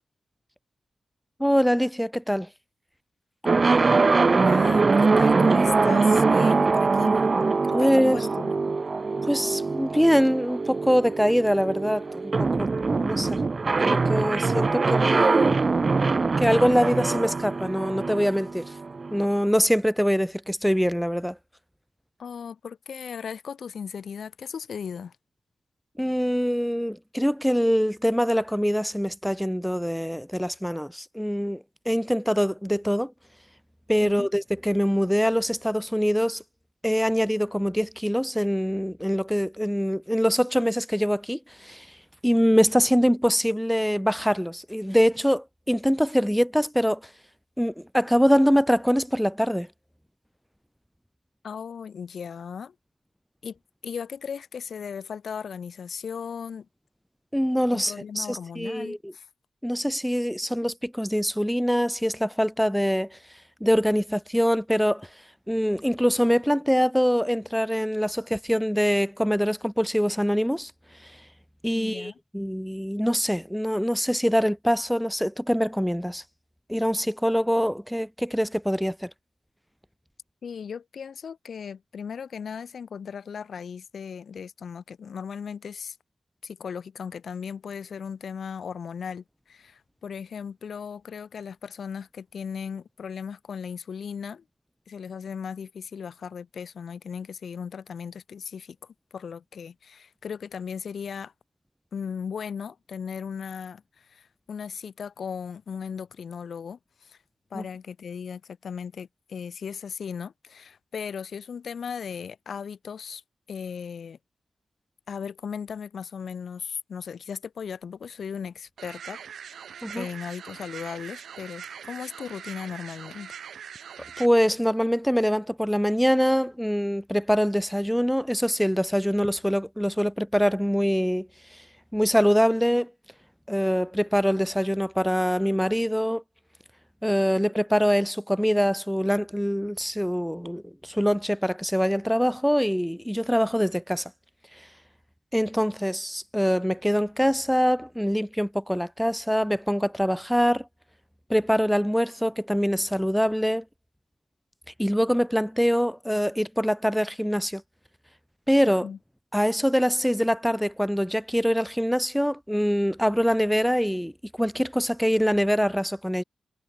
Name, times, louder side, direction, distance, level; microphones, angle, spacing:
voice 1, 1.4-2.5 7.7-8.3 9.2-12.7 13.0-13.4 13.8-15.6 16.4-18.7 19.1-21.4 26.0-33.1 33.9-36.4 36.8-42.0 42.2-47.1 47.6-49.7 57.3-59.1 59.6-63.2 63.6-65.2 65.5-70.7 71.0-71.2 71.6-76.2 76.7-79.1 107.5-107.6 119.8-120.1 124.2-131.6 131.9-132.9 133.5-136.2 137.0-144.1 144.5-144.7 145.3-150.7 151.3-153.6 154.8-157.6 158.5-158.9 159.3-164.1 164.4-166.2, equal, ahead, 0.6 m, -24 dB
sound 1, 3.4-19.2, right 4 dB, 45° right, 0.6 m, -23 dB
voice 2, 4.2-7.1 7.8-8.5 22.2-25.1 34.0-34.3 51.4-52.7 53.4-56.7 57.7-59.3 71.7-72.1 80.4-86.0 86.4-94.4 94.9-101.3 101.9-107.2 107.5-113.2 113.5-114.2 115.1-119.2 119.9-123.3 158.8-159.0, left 6 dB, 75° left, 7.0 m, -37 dB
sound 2, 118.8-124.3, right 8 dB, 85° right, 1.5 m, -42 dB
cardioid pair, 65°, 0 cm